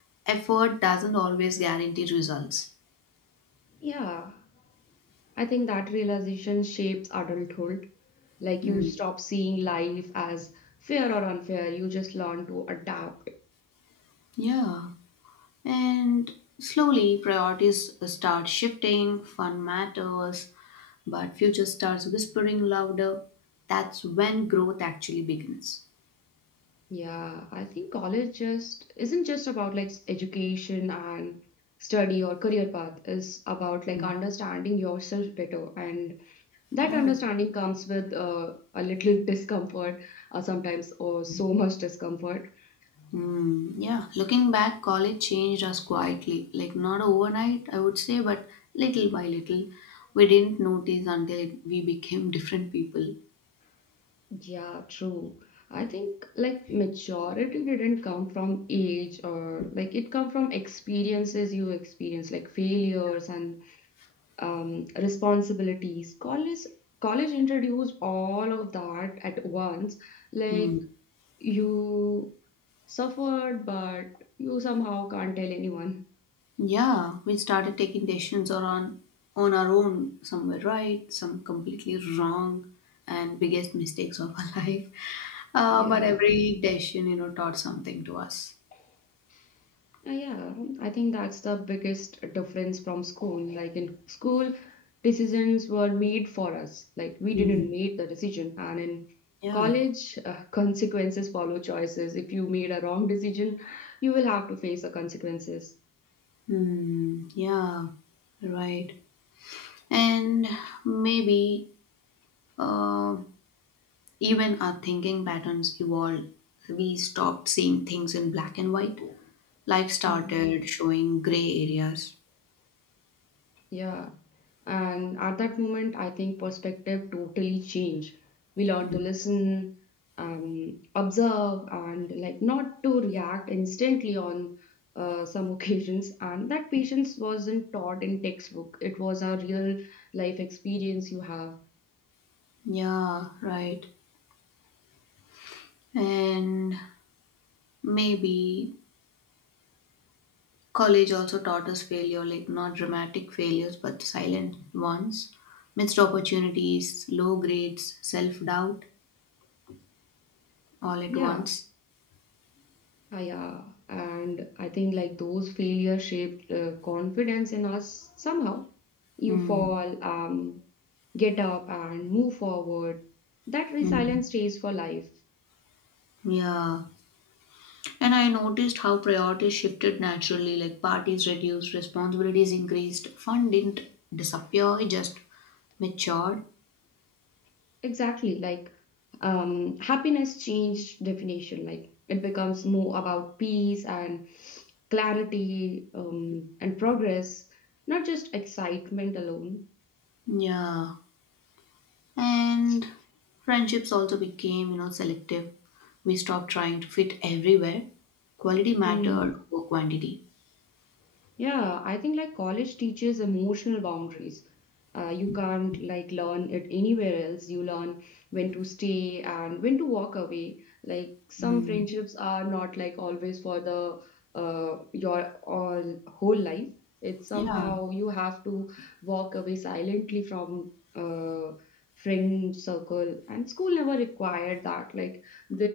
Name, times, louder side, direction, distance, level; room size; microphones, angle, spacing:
voice 1, 0.3-2.7 8.6-8.9 14.4-14.9 15.6-16.3 16.6-23.2 23.7-25.8 33.9-34.1 36.9-37.2 41.3-41.4 43.1-53.1 70.5-70.8 76.6-78.9 79.4-82.6 83.1-88.5 97.3-97.6 99.4-99.7 106.5-107.9 108.4-108.9 109.4-111.7 112.6-113.2 114.2-116.3 116.6-119.2 119.7-122.1 128.8-129.0 142.6-143.8 145.3-145.7 145.9-146.9 147.8-148.7 150.7-158.8 160.8-161.6 169.3-169.7 173.8-174.2 176.2-176.9 177.6-183.9 184.1-185.1 185.8-186.4 200.3-201.0 202.2-203.0 203.5-205.5 206.0-207.9 208.4-210.1 215.3-215.4 221.4-221.8 227.3-227.7, left 7 dB, 60° left, 0.8 m, -27 dB
voice 2, 3.8-4.4 5.4-7.8 8.4-13.2 26.9-31.4 31.8-36.4 36.7-42.5 54.3-55.4 55.7-63.8 64.4-66.7 67.0-70.7 71.4-72.3 72.9-74.1 74.4-76.0 85.7-86.2 90.0-94.8 95.0-99.1 99.5-105.7 120.1-120.4 123.7-124.1 124.7-128.1 128.6-129.7 130.2-134.5 135.0-141.6 161.1-161.4 163.1-168.6 169.2-170.6 171.1-173.0 173.5-175.1 187.8-188.6 189.2-194.6 194.9-197.4 197.9-199.6 202.7-202.8 208.8-209.3 211.4-214.4 214.9-220.6 220.8-224.1 224.3-226.7 227.0-230.6 230.9-231.6 232.0-235.7, left 4 dB, 20° left, 0.6 m, -30 dB
6.5 x 3.8 x 5.3 m
wide cardioid pair, 170°, 37 cm